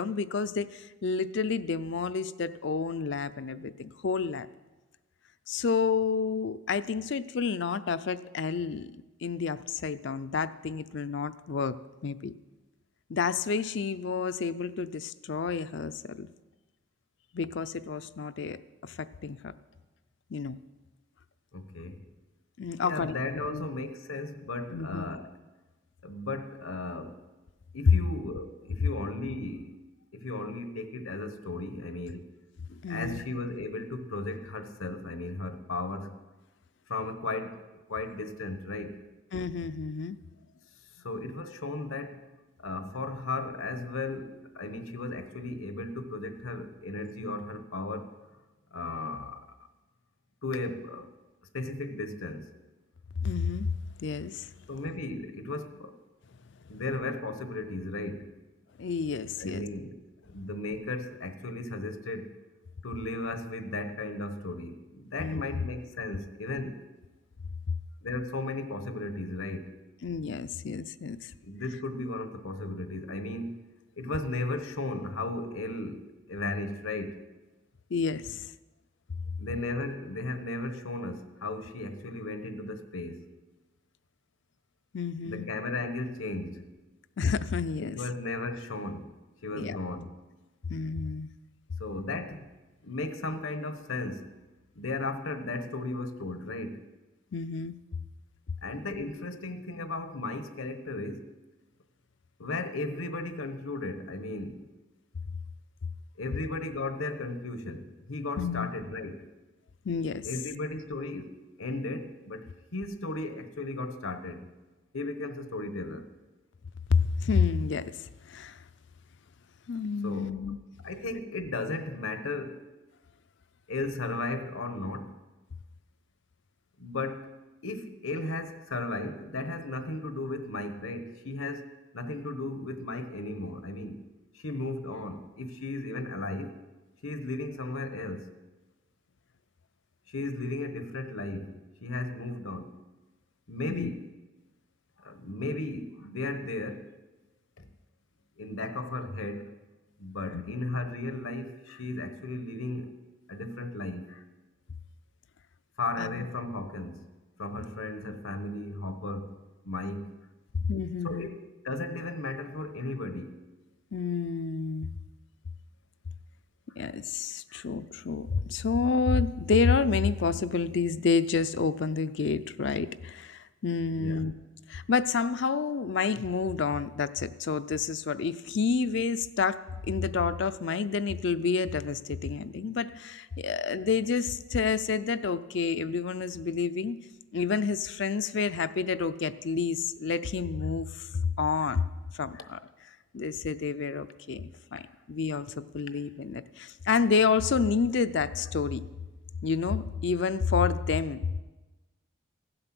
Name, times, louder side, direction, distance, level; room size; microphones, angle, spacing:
voice 1, 0.0-4.5 5.5-8.9 9.2-11.8 12.0-12.3 13.1-16.3 17.3-18.6 18.8-19.5 20.3-20.6 22.6-23.7 24.7-25.1 28.8-28.9 32.7-33.2 39.3-40.2 53.2-53.7 54.0-54.5 58.8-59.7 65.2-65.7 70.0-71.3 77.9-78.5 84.9-85.4 87.2-88.0 89.5-89.8 90.7-91.3 97.3-97.8 108.4-108.7 109.9-110.3 116.9-117.9 118.3-118.6 119.7-120.6 143.7-143.9 150.3-150.4 156.0-156.2 160.6-161.3 163.9-164.9 166.8-174.3 174.7-187.0 187.3-191.9 192.1-192.6 193.1-194.8 195.1-198.8 199.4-201.3, left 5 dB, 60° left, 0.4 m, -29 dB
voice 2, 21.5-22.0 22.8-25.3 26.0-27.2 27.7-29.7 30.1-32.3 32.9-36.2 36.9-37.6 37.9-39.0 41.0-42.2 42.6-48.1 48.7-49.5 50.4-51.1 51.5-52.5 54.7-56.0 56.7-58.3 59.4-60.0 60.3-62.3 62.8-66.8 68.0-69.7 71.4-73.6 74.0-77.2 79.4-83.3 85.2-86.7 87.8-89.1 89.4-90.1 91.8-92.5 92.8-94.3 94.7-96.8 98.6-101.3 102.4-104.7 106.2-109.3 110.2-114.5 114.9-116.1 120.0-120.4 120.8-122.6 123.7-125.2 126.8-127.3 127.6-134.0 134.3-136.6 137.0-138.3 140.1-142.8 143.5-144.1 145.0-146.9 147.6-147.7 148.4-149.5 150.0-152.9 153.3-154.2 155.8-157.1 157.4-159.3 159.6-160.1 161.0-161.3 161.6-163.4 167.5-167.6 173.9-174.2 192.3-192.5, left 2 dB, 85° left, 1.0 m, -35 dB
16.0 x 7.9 x 6.0 m
head